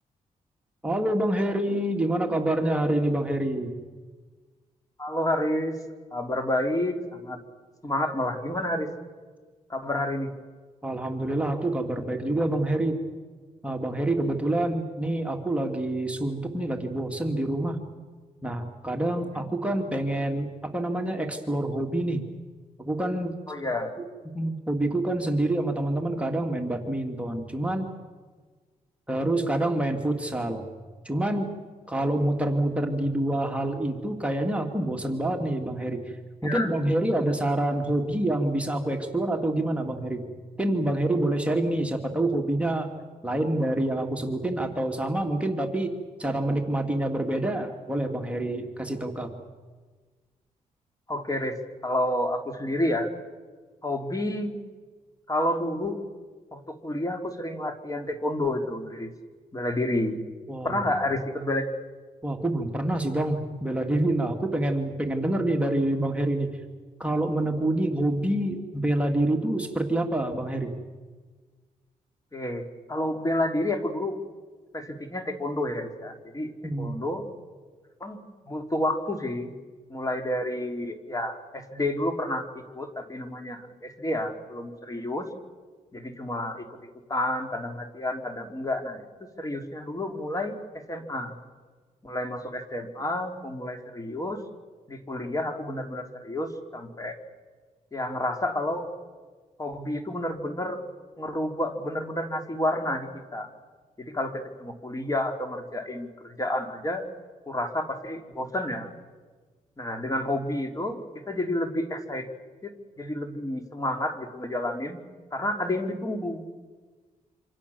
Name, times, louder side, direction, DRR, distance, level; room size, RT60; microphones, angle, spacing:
voice 1, 0.8-3.7 10.8-13.0 13.6-17.8 18.4-22.2 22.9-23.3 24.3-27.9 29.1-30.6 31.0-31.5 31.9-36.0 36.4-40.2 40.6-42.9 43.2-45.9 46.2-49.3 60.5-60.8 62.2-66.5 67.0-70.7 76.6-77.0, right 1 dB, 10° right, 2 dB, 2.6 m, -27 dB
voice 2, 5.0-5.8 6.1-7.4 7.8-8.9 9.7-10.3 19.3-19.4 23.5-23.9 36.4-36.7 51.1-51.6 51.8-53.1 53.8-54.5 55.3-56.0 56.5-59.1 59.5-60.2 60.6-61.7 72.3-72.6 72.9-74.2 74.7-77.2 78.0-79.5 79.9-82.5 82.7-85.3 85.9-86.6 87.1-89.0 89.4-90.5 90.9-91.4 92.0-94.4 94.9-97.2 97.9-98.9 99.6-100.8 101.2-103.5 104.0-107.1 107.5-108.9 109.8-111.0 111.3-112.2 112.6-112.7 113.0-115.0 115.3-116.4, left 1 dB, 25° left, 5 dB, 3.2 m, -30 dB
27.0 x 26.5 x 7.1 m, 1.4 s
cardioid pair, 80°, 14 cm